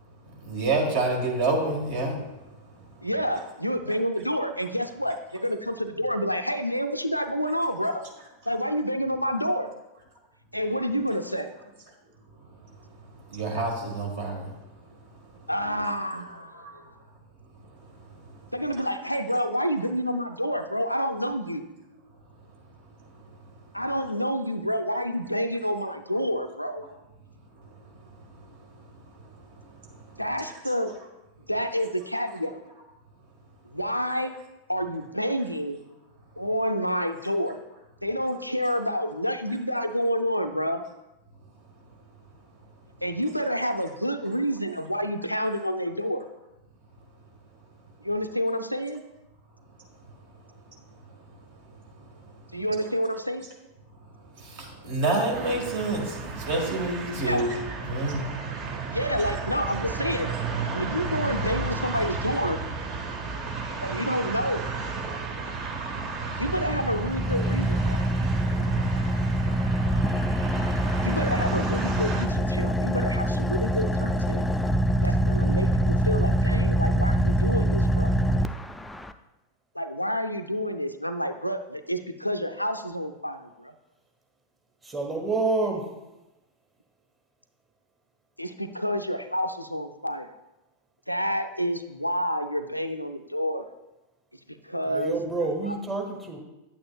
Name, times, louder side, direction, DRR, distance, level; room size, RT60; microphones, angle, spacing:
voice 1, 0.0-3.1 3.3-3.4 3.9-4.0 12.4-15.5 16.5-16.8 17.6-18.5 22.8-23.7 27.6-30.5 49.7-52.6 54.0-59.3 59.7-59.8, right 2 dB, 50° right, 1 dB, 1.7 m, -32 dB
voice 2, 3.0-8.0 8.5-9.7 10.5-11.5 15.5-16.9 18.5-21.7 23.7-26.8 30.2-30.9 31.5-32.6 33.7-34.4 34.7-35.8 36.4-37.6 38.0-40.8 43.0-46.3 48.0-49.0 52.5-53.5 57.1-57.5 58.9-60.3 60.7-62.6 63.8-64.7 66.4-68.1 71.0-74.4 75.0-78.1 79.7-83.7 88.4-90.3 91.1-93.7 94.5-95.8, equal, 90° left, 7 dB, 0.4 m, -28 dB
sound 1, 55.3-72.3, right 4 dB, 35° right, 0.8 m, -33 dB
Car / Idling, 66.2-79.1, right 1 dB, 5° left, 0.3 m, -25 dB
voice 3, 84.8-85.8 94.8-96.4, right 3 dB, 15° right, 1 dB, 1.3 m, -28 dB
8.9 x 8.6 x 2.3 m, 0.98 s
figure-of-eight pair, 90°, 0 cm